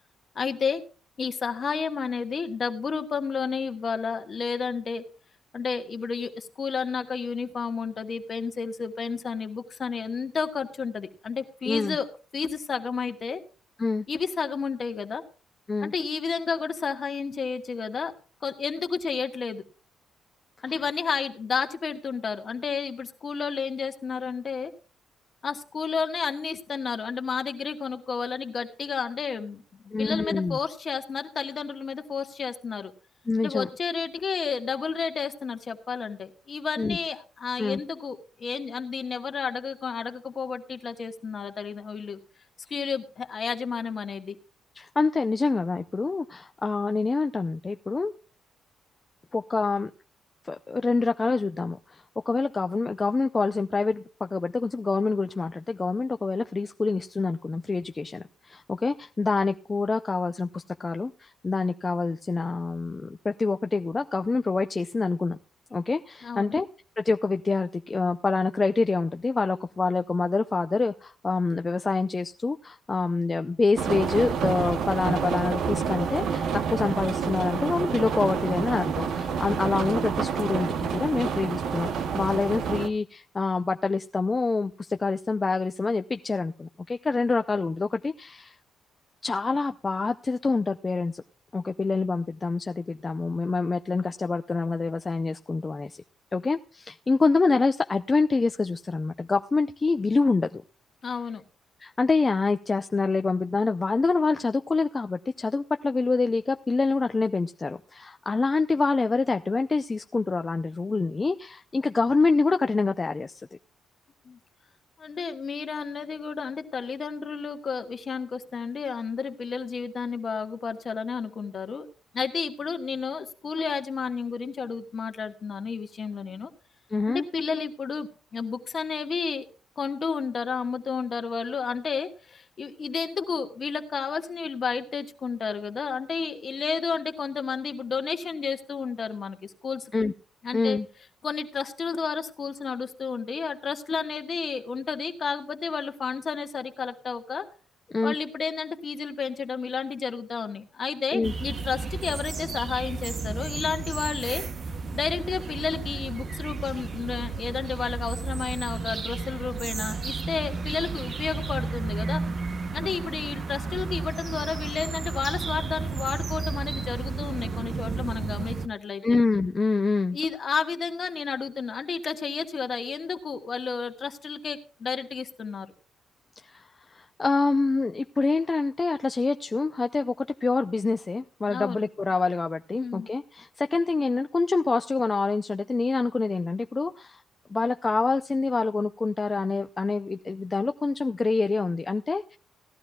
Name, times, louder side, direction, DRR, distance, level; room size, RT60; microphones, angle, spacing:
voice 1, 0.3-0.8 1.2-5.1 5.5-12.1 12.3-13.4 14.1-15.2 15.8-18.1 18.4-19.6 20.6-24.7 25.4-32.9 33.4-42.2 42.7-44.3 66.2-66.5 101.0-101.4 114.2-114.4 115.0-121.9 122.1-126.5 127.1-129.5 129.8-139.9 140.4-140.8 141.2-147.5 148.0-154.4 154.9-162.2 162.7-169.2 170.1-175.7 181.5-181.8 182.8-183.1, left 5 dB, 45° left, 6 dB, 1.6 m, -31 dB
voice 2, 11.7-12.0 13.8-14.1 15.7-15.9 29.9-30.6 33.3-33.7 36.8-37.0 37.6-37.8 44.8-48.1 49.3-49.9 50.4-65.4 65.7-66.7 67.0-88.6 89.2-91.2 91.5-96.0 96.3-100.6 101.8-113.4 126.9-127.2 139.9-140.1 140.5-140.9 147.9-148.2 151.1-151.3 169.0-170.2 176.4-187.2 187.5-192.4, left 3 dB, 25° left, 7 dB, 0.5 m, -26 dB
sound 1, 73.7-82.9, right 6 dB, 70° right, 0.9 m, -28 dB
sound 2, 151.2-168.7, right 4 dB, 45° right, 0.9 m, -33 dB
18.0 x 12.0 x 2.3 m, 0.37 s
cardioid pair, 90°, 0 cm